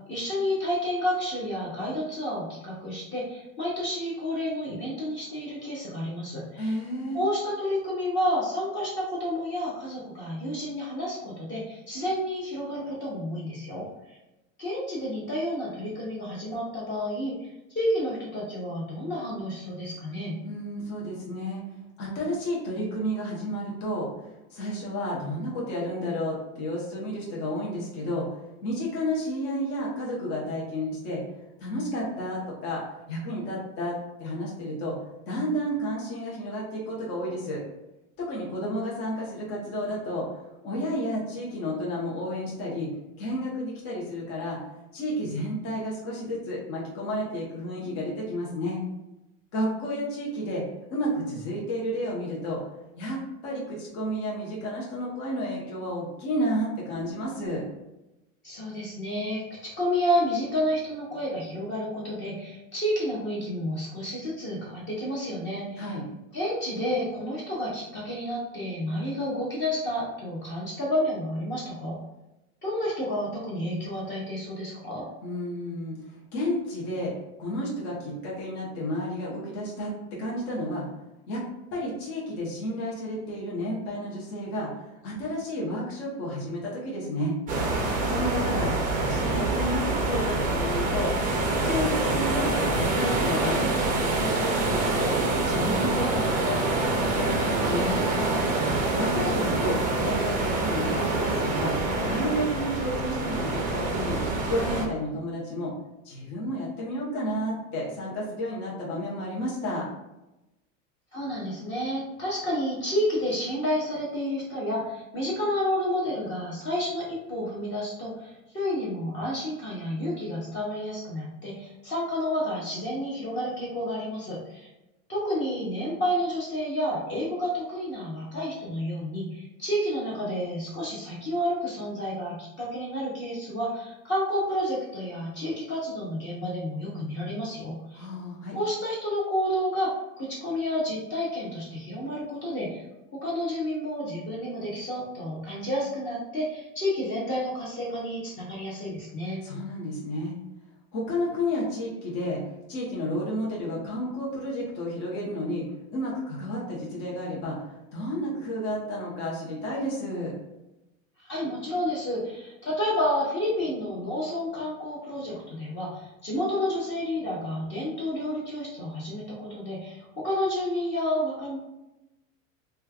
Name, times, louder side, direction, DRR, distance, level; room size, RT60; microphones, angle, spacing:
voice 1, 0.1-6.7 7.1-14.2 14.6-17.5 17.7-20.4 58.4-65.9 66.3-71.9 72.6-75.0 111.1-124.7 125.1-138.0 138.5-142.8 143.2-149.4 161.2-171.6, equal, 30° left, -6 dB, 0.8 m, -30 dB
voice 2, 6.6-7.2 20.4-21.6 22.0-24.1 24.5-28.3 28.6-31.2 31.6-32.8 33.1-35.0 35.3-37.6 38.2-40.4 40.6-42.9 43.2-44.6 44.9-48.8 49.5-50.6 50.9-52.6 53.0-57.6 65.8-66.0 75.2-77.1 77.4-79.9 80.2-80.8 81.3-81.4 81.7-87.3 88.1-88.7 89.0-91.1 91.5-95.1 95.4-98.0 98.9-101.7 102.0-104.2 104.5-105.7 106.0-109.8 137.9-138.6 149.4-150.3 150.9-152.4 152.7-155.6 155.9-157.6 157.9-160.3, equal, 55° left, -5 dB, 1.0 m, -31 dB
Mar desde la orilla movimiento, 87.5-104.9, right 2 dB, 20° right, 0.4 m, -26 dB
3.2 x 2.3 x 2.3 m, 0.96 s
supercardioid pair, 125°, 41 cm